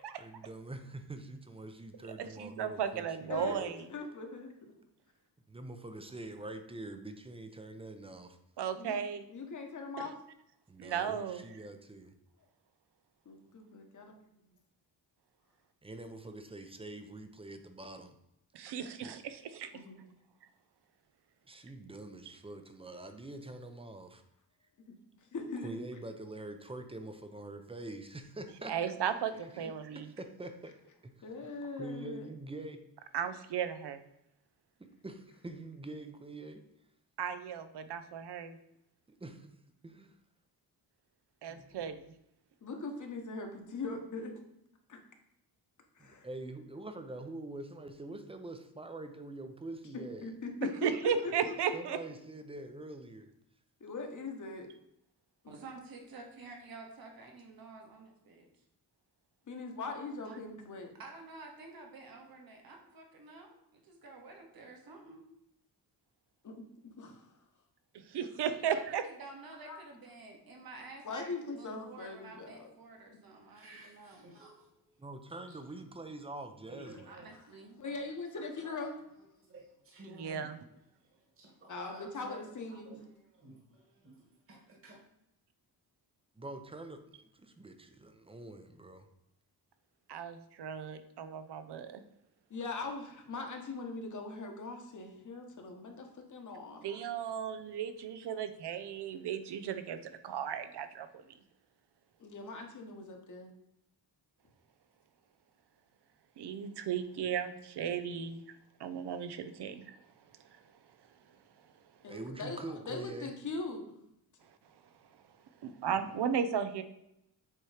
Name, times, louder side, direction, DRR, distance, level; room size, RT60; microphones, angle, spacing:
voice 1, 0.2-3.6 5.5-8.4 10.7-12.1 13.5-13.6 15.8-18.2 18.9-19.2 21.5-24.2 25.6-28.7 29.4-30.7 31.0-31.3 31.8-32.8 34.8-36.6 39.1-39.5 39.8-40.2 41.5-41.9 46.0-50.3 51.7-53.3 75.0-77.1 86.4-89.1 112.1-113.3, right 2 dB, 15° right, 7 dB, 0.5 m, -45 dB
voice 2, 2.2-3.8 8.6-9.3 10.0-10.1 10.8-11.4 18.5-19.7 22.3-22.4 28.7-30.1 33.1-34.0 37.2-38.6 41.4-42.0 50.8-52.0 68.1-69.0 80.0-80.6 90.1-92.0 96.8-101.2 106.4-108.4 108.8-110.0 115.6-116.8, right 8 dB, 75° right, 10 dB, 0.7 m, -35 dB
voice 3, 3.3-4.7 8.8-9.0 9.3-10.2 13.2-14.1 19.7-20.1 24.9-25.0 25.3-25.7 31.2-32.3 42.6-44.3 44.9-45.0 46.0-46.3 49.9-51.5 53.8-54.7 55.4-55.5 59.5-60.9 66.4-66.6 67.0-67.3 69.6-69.8 71.0-72.7 76.9-77.0 77.8-79.0 81.7-83.0 92.5-96.8 102.2-103.5 112.0-114.0, left 3 dB, 45° left, 3 dB, 1.1 m, -41 dB
voice 4, 55.5-58.5 60.2-60.3 61.0-63.5 63.8-65.2 68.6-74.2 77.1-77.8, right 3 dB, 60° right, 2 dB, 1.6 m, -51 dB
voice 5, 73.5-75.0 76.7-77.3 77.9-78.0 78.3-78.8 79.4-80.5 81.0-82.4 82.7-84.9, right 2 dB, 30° right, -2 dB, 1.5 m, -53 dB
7.6 x 3.1 x 4.9 m, 0.79 s
wide cardioid pair, 140°, 41 cm